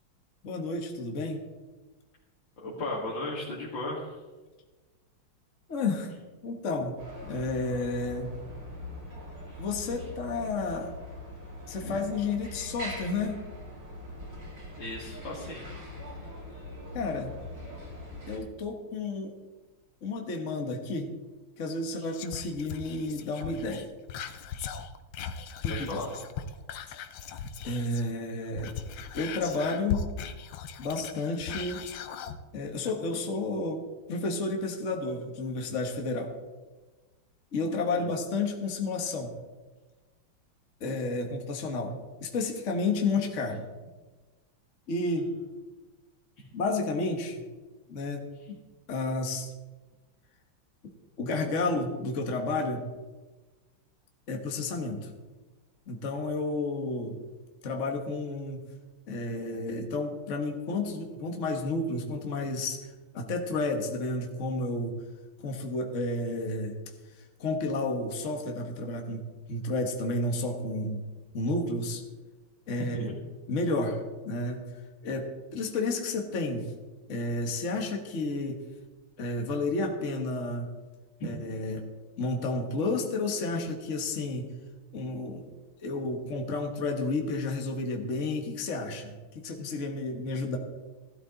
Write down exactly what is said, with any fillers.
Boa noite, tudo bem? Opa, boa noite, tá de boa? Ah, então, é, você tá, você faz engenharia de software, né? Isso, facinho. Cara, eu tô com uma demanda aqui que às vezes você vai conseguir me dar uma ideia. O que que Pode acontece? falar. É, eu trabalho bastante, é, eu sou, eu sou professor e pesquisador de Universidade Federal e eu trabalho bastante com simulação, é, computacional, especificamente em Monte Carlo. E basicamente, né, as- o gargalo do que eu trabalho é processamento. Então, eu trabalho com. é, então, para mim, quantos, quanto mais núcleos, quanto mais. Até threads, dependendo de como eu configuro, é, compilar o software, dá para trabalhar com, com threads também, não só com, com núcleos, Uhum. melhor, né? É, pela experiência que você tem, é, você acha que é, valeria a pena é, montar um cluster ou você acha que assim um- eu comprar um Threadripper já resolveria bem? O que que você acha? O que que você conseguiria me, me ajudar?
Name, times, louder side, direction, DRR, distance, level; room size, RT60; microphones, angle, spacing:
voice 1, 0.4-1.4 5.7-6.1 6.4-8.3 9.6-10.9 11.7-13.4 16.9-17.3 18.3-19.3 20.0-21.1 21.6-23.9 25.6-26.0 27.6-28.7 29.1-30.1 30.8-31.8 32.5-33.8 34.1-36.3 37.5-39.4 40.8-43.6 44.9-45.3 46.5-47.4 47.9-48.6 48.9-49.5 51.2-52.9 54.3-55.1 55.9-57.1 57.6-58.6 59.1-62.9 63.1-64.9 65.4-66.8 67.4-71.0 71.3-72.0 72.7-73.1 73.5-74.7 75.0-76.7 77.1-78.6 79.2-80.7 81.2-81.8 82.2-84.5 84.9-85.4 85.8-90.6, left 2 dB, 40° left, 3 dB, 1.5 m, -31 dB
voice 2, 2.6-4.2 11.8-12.0 14.8-15.8 22.0-22.1 25.7-26.1 37.9-38.0 72.9-73.2, left 2 dB, 65° left, -6 dB, 3.0 m, -36 dB
sound 1, 7.0-18.4, left 1 dB, 80° right, 5.4 m, -42 dB
Whispering, 22.1-28.1 28.4-32.4 32.8-32.9, left 6 dB, 85° left, 1.7 m, -38 dB
15.5 x 12.5 x 3.9 m, 1.2 s
omnidirectional pair, 2.2 m